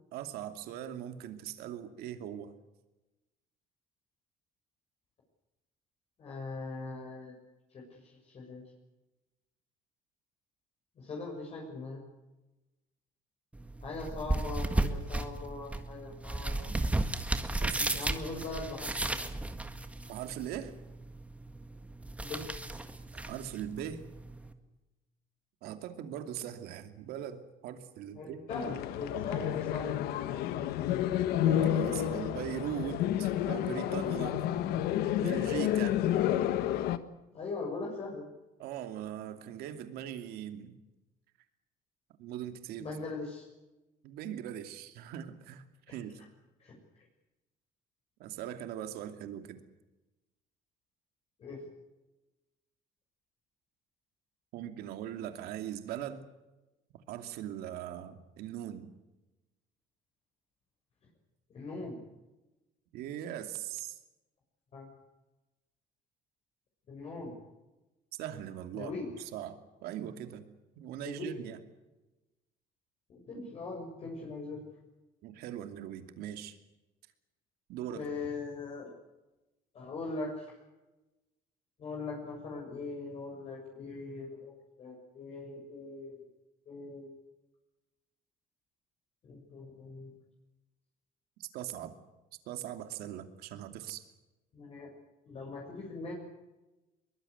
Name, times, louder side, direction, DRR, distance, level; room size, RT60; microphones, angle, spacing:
voice 1, 0.1-2.5 17.6-18.0 20.1-20.8 23.1-24.0 25.6-28.4 31.4-34.4 35.2-36.0 38.6-40.8 42.2-43.0 44.0-46.1 48.2-49.6 54.5-56.3 57.1-58.9 62.9-64.0 68.2-68.9 69.2-70.4 70.8-71.6 75.2-76.6 77.7-78.3 91.4-91.9 92.5-94.0, right 10 dB, 85° right, 8 dB, 2.7 m, -40 dB
voice 2, 6.2-7.4 7.7-7.8 8.3-8.6 11.0-12.0 13.8-16.7 17.9-19.2 22.2-22.5 28.1-29.9 36.0-36.2 37.3-38.2 42.8-43.5 45.9-46.0 46.6-46.7 51.4-51.6 61.5-62.0 64.7-64.9 66.9-67.3 68.7-69.1 71.0-71.3 73.1-74.6 77.9-78.9 79.7-80.4 81.8-84.5 84.8-86.2 86.7-87.1 89.2-90.1 94.5-94.9 95.2-96.1, left 3 dB, 40° left, -1 dB, 6.6 m, -40 dB
sound 1, 13.5-24.5, right 2 dB, 10° right, 1.7 m, -35 dB
sound 2, 28.5-37.0, left 11 dB, 90° left, 1.5 m, -30 dB
23.5 x 23.0 x 8.1 m, 1.0 s
cardioid pair, 150°, 16 cm